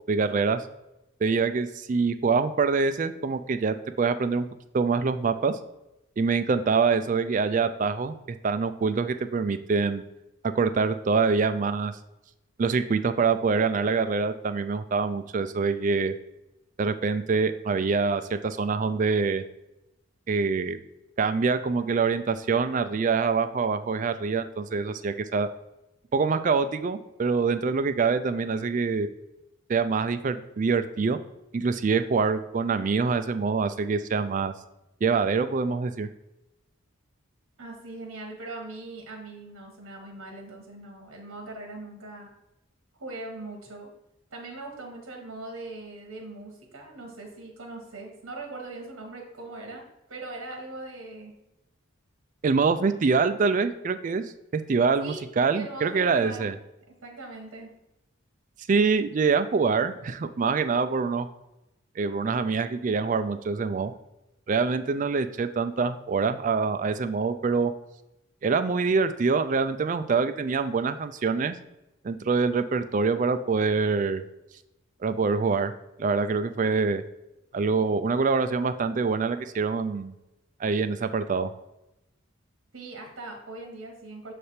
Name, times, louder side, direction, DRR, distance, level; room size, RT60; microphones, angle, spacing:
voice 1, 0.1-0.6 1.2-4.5 4.7-5.6 6.2-10.0 10.4-11.9 12.6-16.1 16.8-19.4 20.3-20.8 21.2-25.5 26.1-29.1 29.7-31.2 31.5-34.5 35.0-36.1 52.4-54.3 54.5-56.6 58.7-61.3 62.0-63.9 64.5-67.7 68.4-71.5 72.0-74.2 75.0-75.7 76.0-77.0 77.5-80.2 80.6-81.5, right 4 dB, 40° right, 10 dB, 0.3 m, -25 dB
voice 2, 37.6-42.3 43.0-43.9 44.3-49.8 50.1-51.3 55.0-55.2 55.5-56.5 57.0-57.7 82.7-84.3, right 2 dB, 75° right, 1 dB, 1.2 m, -40 dB
6.7 x 3.3 x 4.3 m, 0.93 s
head